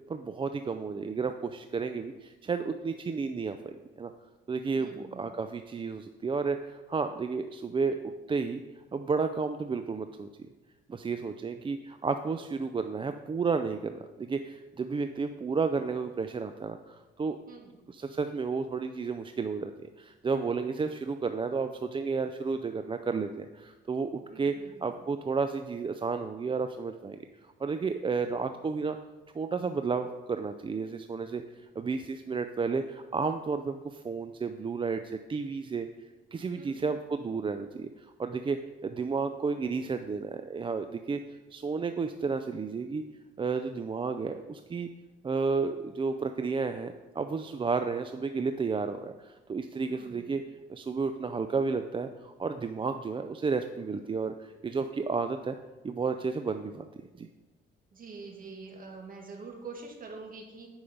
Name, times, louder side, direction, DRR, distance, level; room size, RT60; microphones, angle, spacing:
voice 1, 0.1-4.1 4.5-8.0 8.3-8.6 8.9-10.3 10.9-17.4 17.9-24.6 24.8-27.2 27.6-29.0 29.3-35.0 35.3-35.9 36.3-41.2 41.5-43.0 43.4-44.9 45.2-50.4 50.7-55.6 55.8-56.9 57.2-57.3, right 4 dB, 25° right, 8 dB, 0.4 m, -32 dB
voice 2, 4.7-5.3 17.5-17.8 24.2-24.9 36.6-36.8 49.9-50.3 57.9-60.7, right 4 dB, 45° right, 1 dB, 2.1 m, -45 dB
9.9 x 5.5 x 5.3 m, 1.2 s
cardioid pair, 90°, 20 cm